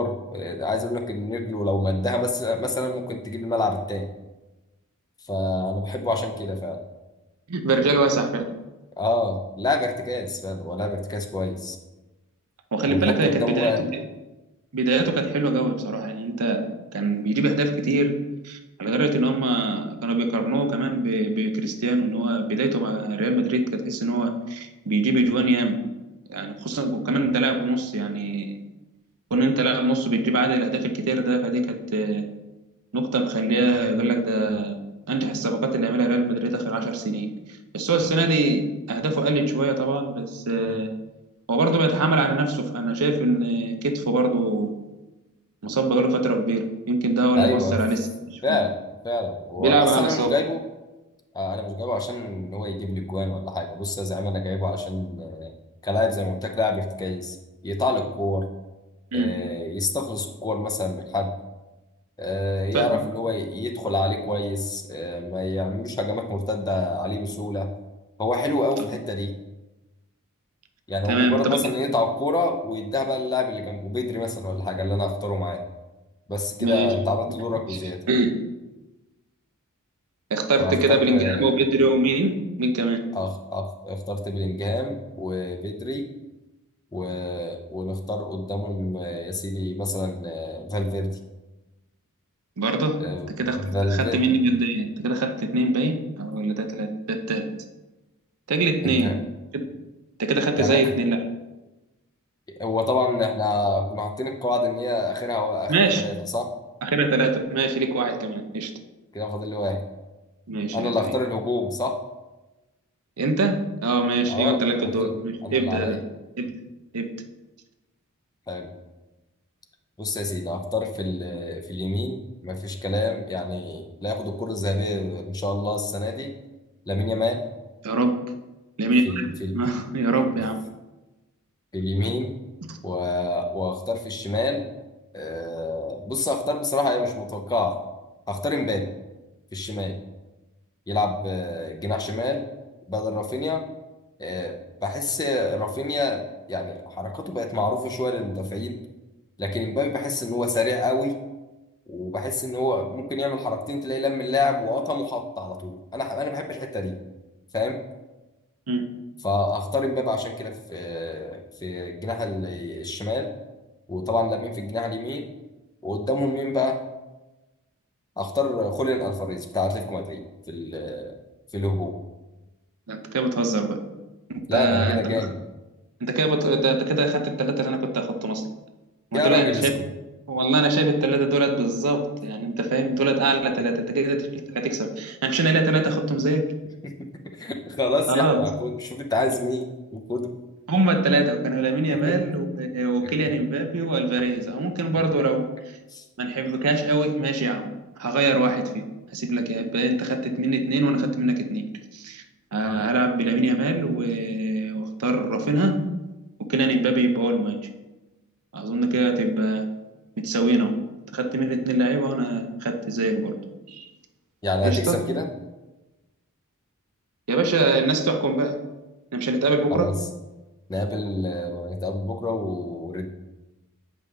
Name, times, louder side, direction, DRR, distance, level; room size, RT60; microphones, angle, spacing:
voice 1, 0.0-4.1 5.2-6.8 7.8-8.1 9.0-11.8 12.9-13.8 47.3-47.8 48.4-48.7 49.0-50.6 51.3-55.5 55.8-57.4 57.6-58.4 59.1-61.3 62.2-67.7 68.2-69.3 70.9-75.6 76.3-78.0 80.6-81.5 83.1-86.1 86.9-91.1 93.0-93.3 93.6-94.2 98.8-99.2 100.6-100.9 102.6-106.5 109.1-109.8 110.7-112.0 114.3-115.1 115.4-116.0 118.5-118.7 120.0-126.3 126.9-127.4 129.1-129.5 131.7-132.3 132.8-134.7 135.1-137.8 138.3-138.9 139.5-140.0 140.9-142.5 142.9-143.6 144.2-144.6 144.8-148.8 149.4-151.2 151.9-156.9 157.5-157.8 159.2-163.3 163.9-165.3 165.8-166.8 168.2-171.2 171.5-172.0 174.5-175.3 179.1-179.7 184.2-184.3 187.3-190.3 191.9-192.2 193.0-193.1 195.9-196.0 214.4-215.3 219.7-219.9 220.7-223.1, left 2 dB, 15° left, 4 dB, 0.6 m, -27 dB
voice 2, 7.5-8.4 12.7-13.9 14.7-16.7 16.9-18.2 18.4-25.8 26.3-28.5 29.3-32.2 32.9-34.8 35.1-37.3 37.7-40.9 41.5-44.8 45.6-48.6 49.6-50.3 59.1-59.3 62.7-63.0 71.1-71.6 76.6-76.9 77.7-77.8 78.1-78.5 80.3-83.0 92.6-93.0 93.4-93.6 93.9-97.5 98.5-99.1 99.5-99.7 100.2-101.2 105.7-106.0 106.8-108.7 110.5-111.1 113.2-116.0 116.4-116.5 116.9-117.1 127.8-128.2 128.8-130.6 132.7-132.8 158.7-158.9 172.9-173.8 174.3-175.3 176.0-178.4 179.1-179.7 180.3-186.4 188.1-188.4 190.7-195.5 196.2-197.7 198.0-198.8 199.1-201.6 201.9-202.2 202.5-205.8 206.5-207.6 208.5-209.7 210.2-210.7 211.1-213.3 213.7-213.8 214.6-215.0 217.3-218.6 219.1-219.9, right 2 dB, 90° right, 7 dB, 0.7 m, -23 dB
8.4 x 5.2 x 3.3 m, 1.1 s
head